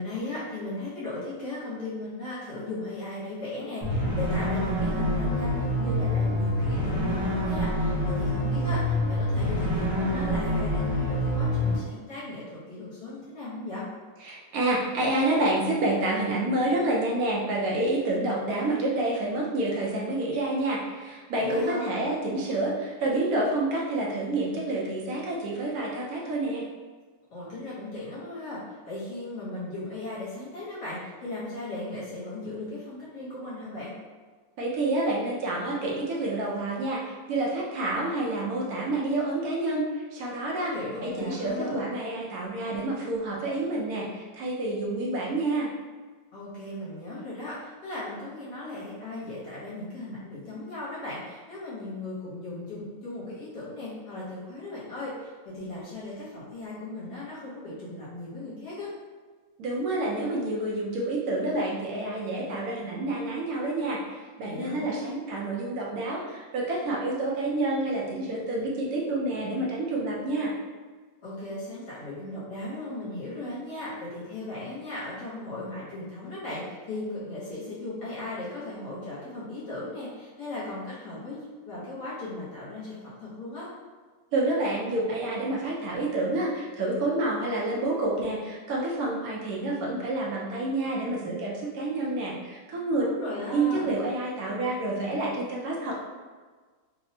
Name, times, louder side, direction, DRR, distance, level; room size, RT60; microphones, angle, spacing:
voice 1, 0.0-13.9 21.4-22.0 27.3-33.9 40.7-41.8 46.3-58.9 64.4-65.2 71.2-81.4 81.6-83.7 93.0-93.9, left 2 dB, 70° left, -8 dB, 1.5 m, -37 dB
sound 1, 3.8-11.8, left 1 dB, 50° right, 0.4 m, -26 dB
voice 2, 14.2-26.6 34.6-39.9 40.1-45.7 59.6-70.5 84.3-93.0 93.5-96.0, right 2 dB, 70° right, -3 dB, 0.9 m, -28 dB
3.4 x 2.0 x 2.7 m, 1.4 s
omnidirectional pair, 1.9 m